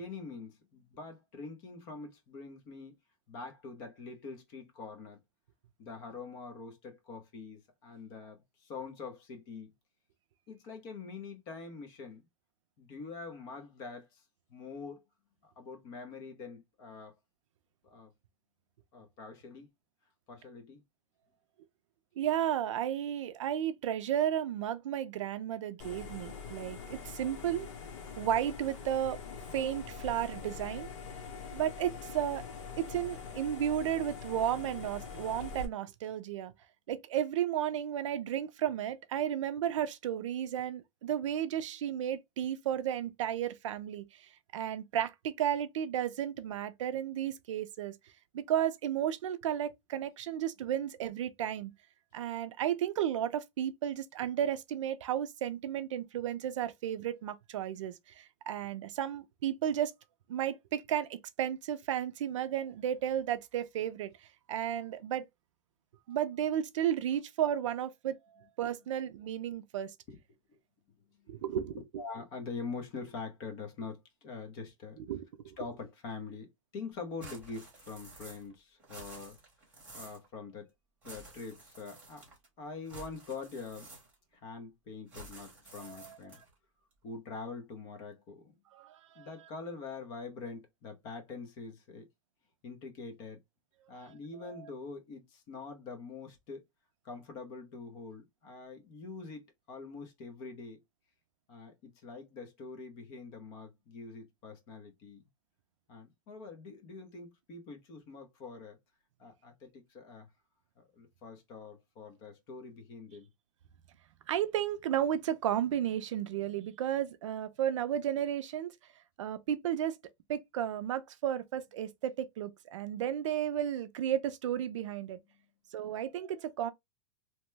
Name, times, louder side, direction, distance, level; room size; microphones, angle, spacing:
voice 1, 0.0-3.0 3.3-5.2 5.8-9.7 10.5-12.2 12.8-14.2 14.5-15.0 15.4-17.1 17.8-18.1 18.9-19.7 20.3-20.8 70.1-70.2 70.5-70.6 71.3-75.0 75.6-79.4 79.9-80.7 81.0-82.2 82.6-83.9 84.3-86.4 87.0-88.6 89.1-92.1 92.6-93.4 93.9-96.6 97.0-100.8 101.5-105.2 105.9-108.8 109.2-110.3 110.8-113.3, left 4 dB, 30° left, 0.8 m, -45 dB
voice 2, 22.2-27.7 28.2-29.2 29.5-30.9 31.5-32.4 32.8-36.5 36.9-48.0 48.3-51.7 52.1-59.9 60.3-64.1 64.5-65.3 66.1-68.2 68.6-69.9 71.3-71.6 75.1-75.6 85.8-86.2 88.7-89.3 94.4-94.7 114.3-118.7 119.2-120.0 120.3-125.2 125.7-126.7, right 10 dB, 65° right, 0.5 m, -33 dB
sound 1, 25.8-35.7, left 5 dB, 55° left, 1.0 m, -44 dB
sound 2, 77.2-78.5 78.8-80.3 81.0-82.5 82.8-84.3 85.1-86.5, right 2 dB, 10° right, 1.1 m, -51 dB
2.9 x 2.2 x 3.2 m
supercardioid pair, 170°, 18 cm